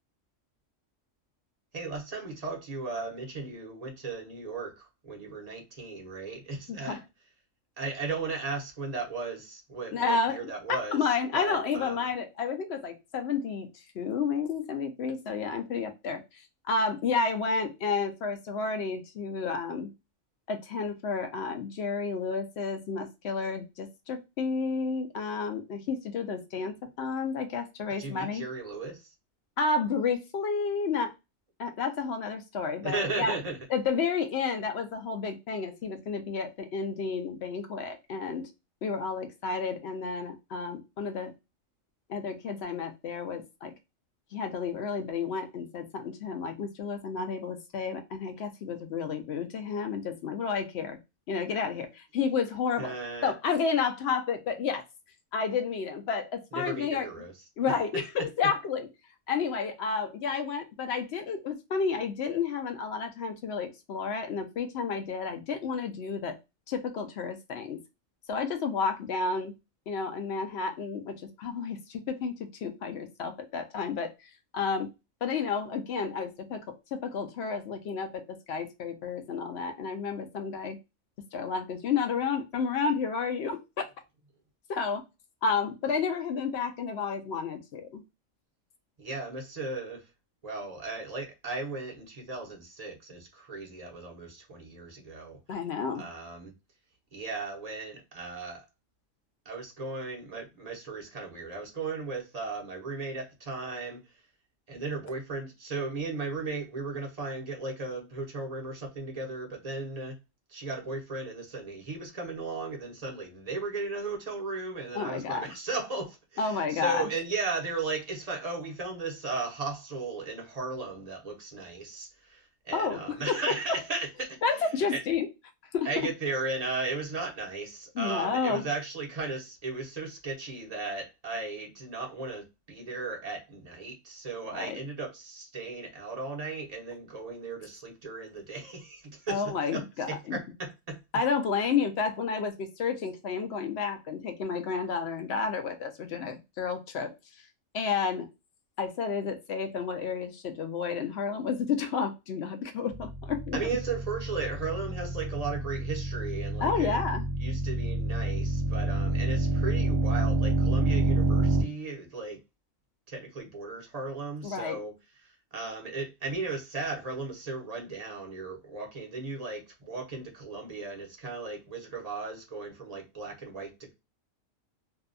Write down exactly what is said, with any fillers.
Hey, last time we talked, you uh, mentioned you went to New York when you were nineteen, right? Is that I, I don't want to ask when that was, what what No, year that I don't was, mind. I don't but even um, mind it. I would think it was like seventy-two, maybe seventy-three. So yeah, I'm pretty up there. Um, yeah, I went and for a sorority to um, attend for uh, Jerry Lewis's muscular dystrophy. Um, he used to do those dance-a-thons, I guess, to did raise you meet money. Jerry Lewis? Uh, briefly, not that- that's a whole nother story, but yeah, at the very end, that was the whole big thing is he was going to be at the ending banquet, and we were all excited. And then um, one of the other kids I met there was like, he had to leave early, but he went and said something to him like, mister Lewis, I'm not able to stay. And I guess he was really rude to him and just like, what do I care? You know, get out of here. He was horrible. Uh, So I'm getting off topic, but yes, I did meet him. But as far Never as New meet the York, heroes. right, exactly. Anyway, uh, yeah, I went, but I didn't, it was funny, I didn't have an, a lot of time to really explore it. And the free time I did, I didn't want to do the typical tourist things. So I just walked down, you know, in Manhattan, which is probably a stupid thing to do by yourself at that time. But, um, but you know, again, I was typical, typical tourist looking up at the skyscrapers and all that. And I remember some guy just started laughing because you're not around from around here, are you? So, um, but I never have been back and I've always wanted to. Yeah, I must have. Well, I like I went in two thousand six, and it's crazy that was almost twenty years ago. I know. Um, yeah, when uh, I was going, my my story's kind of weird. I was going with uh, my roommate at the time, and then her boyfriend. So me and my roommate, we were gonna find get like a hotel room or something together. But then uh, she got a boyfriend, and then suddenly he was coming along, and then suddenly they were getting a hotel room, and then Oh I my was by gosh. myself. Oh my So gosh. and yeah, they were like, it's fine. Oh, we found this uh, hostel in Harlem that looks nice, and Oh, um, that's interesting. I get there and uh, it was not nice. Um, it was No. actually kind of, it was so sketchy that I did not want to be there at night. So I Right. ended up staying out all night and then going there to sleep during the day to Oh my film God. there. I don't blame you. In fact, when I was researching, because I am going back and taking my granddaughter and daughter with us, we're doing a girl trip. And I said, is it safe and what areas should avoid? And Harlem was at the top. Do not go to I mean, Harlem. it's unfortunate. Harlem has like a lot of great history and Oh, like it yeah. used to be nice, but um, and it's pretty wild. Like Columbia University, it, like technically borders Harlem, Right. so um, it. I mean, it was sad. Harlem was so run down. You're walking, then you like walk into Columbia, and it's kind of like Wizard of Oz going from like black and white to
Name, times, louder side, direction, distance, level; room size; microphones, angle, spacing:
voice 1, 1.7-7.0 7.8-11.0 11.3-12.1 26.6-26.7 27.9-29.1 32.8-33.6 52.8-53.3 56.5-57.3 89.0-90.0 90.4-95.4 96.0-96.5 97.1-98.6 99.5-104.0 104.7-110.1 110.5-124.6 124.9-125.0 125.8-141.0 153.5-157.0 157.4-162.4 163.1-164.9 165.2-173.9, right 3 dB, 40° right, 0.6 m, -36 dB
voice 2, 6.7-7.0 9.9-10.4 10.9-13.7 13.9-16.2 16.7-19.9 20.5-28.4 29.6-31.1 31.6-33.3 33.7-38.5 38.8-41.3 42.1-43.7 44.3-51.0 51.3-52.9 53.2-54.8 55.3-57.2 57.6-58.9 59.3-66.4 66.7-67.8 68.3-69.5 69.9-74.1 74.5-74.9 75.2-80.8 81.3-83.8 84.7-85.0 85.4-88.0 95.5-96.0 114.9-115.5 116.4-117.1 122.7-123.0 124.4-125.3 125.7-125.9 128.0-128.7 134.5-134.8 139.3-140.4 141.1-147.1 147.7-148.3 148.8-153.6 156.6-157.2 164.4-164.8, left 5 dB, 65° left, 0.8 m, -31 dB
sound 1, 152.9-161.6, right 1 dB, 65° right, 1.0 m, -28 dB
2.7 x 2.2 x 2.4 m
omnidirectional pair, 1.4 m